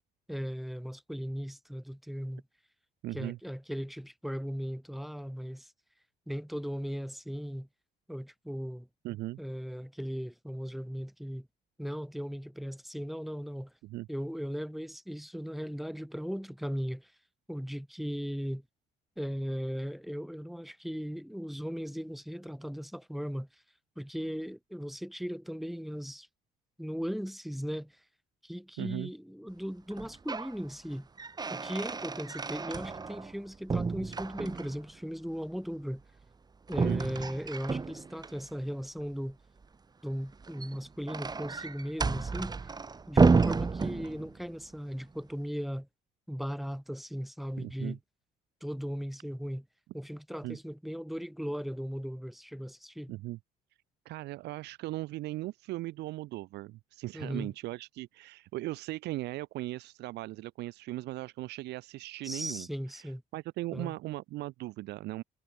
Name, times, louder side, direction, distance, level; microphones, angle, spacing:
voice 1, 0.3-2.4 3.1-5.7 6.3-7.7 8.1-8.9 9.4-11.5 11.8-13.7 14.1-17.1 17.5-18.6 19.2-23.5 24.0-26.3 26.8-28.0 28.4-31.1 31.5-36.0 36.7-39.4 40.0-42.5 43.1-45.9 46.3-48.0 48.6-49.6 49.9-53.1 57.1-57.5 62.2-63.2 63.7-64.0, equal, ahead, 4.6 m, -37 dB
voice 2, 3.0-3.4 9.0-9.4 13.8-14.1 28.8-29.1 36.8-37.0 43.3-43.5 47.6-48.0 50.4-50.6 53.1-53.4 54.0-62.7 62.9-65.2, right 18 dB, 85° right, 4.3 m, -38 dB
sound 1, 29.9-30.6 30.9-33.4 33.7-34.9 36.7-38.3 40.3-44.5, right 4 dB, 25° right, 2.6 m, -30 dB
cardioid pair, 110°, 17 cm